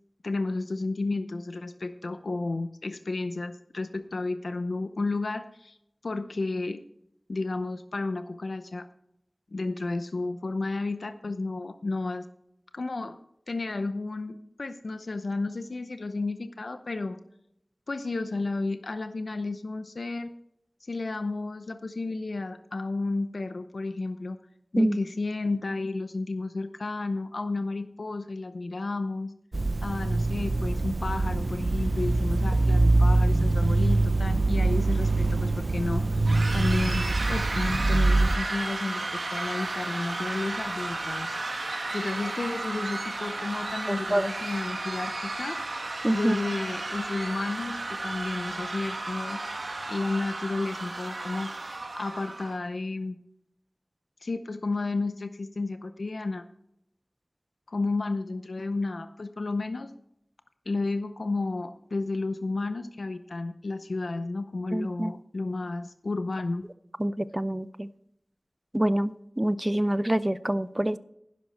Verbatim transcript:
tenemos estos sentimientos respecto o experiencias respecto a habitar un, un lugar, porque, digamos, para una cucaracha, dentro de su forma de habitar, pues no, no va a como tener algún, pues no sé, o sea, no sé si decirlo significado, pero pues sí, o sea, la, a la final es un ser. Si le damos la posibilidad a un perro, por ejemplo, de que sienta y lo sentimos cercano, a una mariposa y la admiramos, a, no sé, pues un pájaro, por ejemplo, y decimos, ah, claro, un pájaro es otro arbolito, tal, y ahí ese respeto, pues, ¿por qué no? También, pues, tenemos esa consideración respecto al habitar la naturaleza de otras, de otras especies, de ese tipo como también de relación jerárquica, de el ser humano, que también nos hace como la naturaleza un poco como apartada de, sí, pues como de nuestra existencia cotidiana como humanos dentro de una, pues por lo menos lo digo como desde los humanos que habitan las ciudades, ¿no? Como uh-huh. lo, lo más urbano. Completamente. Bueno, muchísimas gracias como por esto.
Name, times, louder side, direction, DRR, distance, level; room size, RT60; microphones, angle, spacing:
voice 1, 0.2-5.8 6.0-6.8 7.3-8.9 9.5-12.2 12.7-13.2 13.5-17.2 17.9-20.3 20.8-24.4 24.7-29.3 29.8-36.3 36.5-41.4 41.9-45.6 46.1-49.4 49.9-51.5 51.9-53.2 54.2-56.5 57.7-59.9 60.7-66.7, left 3 dB, 90° left, 9 dB, 0.7 m, -32 dB
sound 1, 29.5-38.4, right 2 dB, 65° right, 0.6 m, -24 dB
sound 2, 36.3-52.6, right 2 dB, 85° right, 1.8 m, -33 dB
voice 2, 43.9-44.3 46.0-46.4 64.7-65.1 67.0-67.9 68.7-71.0, right 1 dB, 20° right, 15 dB, 0.6 m, -26 dB
11.5 x 10.5 x 4.2 m, 0.76 s
wide cardioid pair, 55°, 0 cm